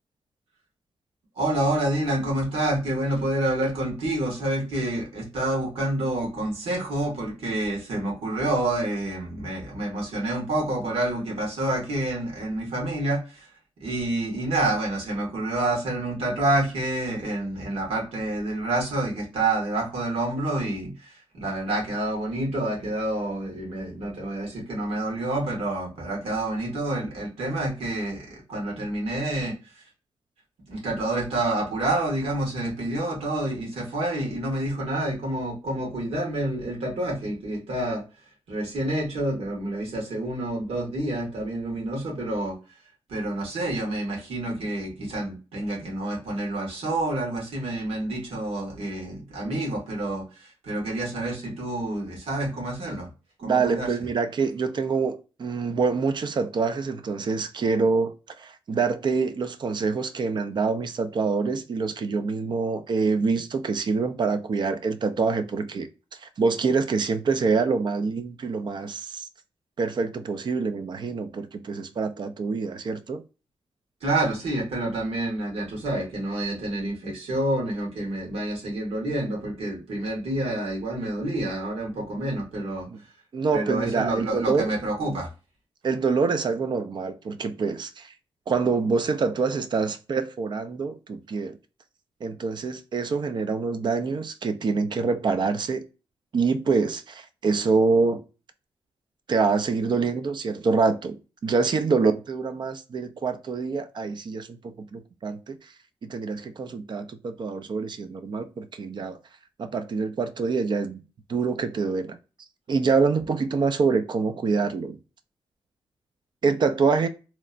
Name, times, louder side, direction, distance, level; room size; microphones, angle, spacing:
voice 1, 1.3-13.5 13.8-29.8 30.7-38.0 38.5-42.6 43.1-53.1 53.4-53.9 74.0-82.9 83.5-85.3, right 1 dB, 75° right, 1.5 m, -28 dB
voice 2, 53.4-65.9 66.2-69.3 69.8-73.2 82.9-83.0 83.3-84.7 85.8-88.1 88.5-91.6 92.2-95.8 96.3-98.2 99.3-105.6 106.0-109.2 109.6-111.0 111.3-112.2 112.7-115.0 116.4-117.1, right 4 dB, 50° right, 0.4 m, -26 dB
2.9 x 2.1 x 2.4 m
cardioid pair, 85°, 10 cm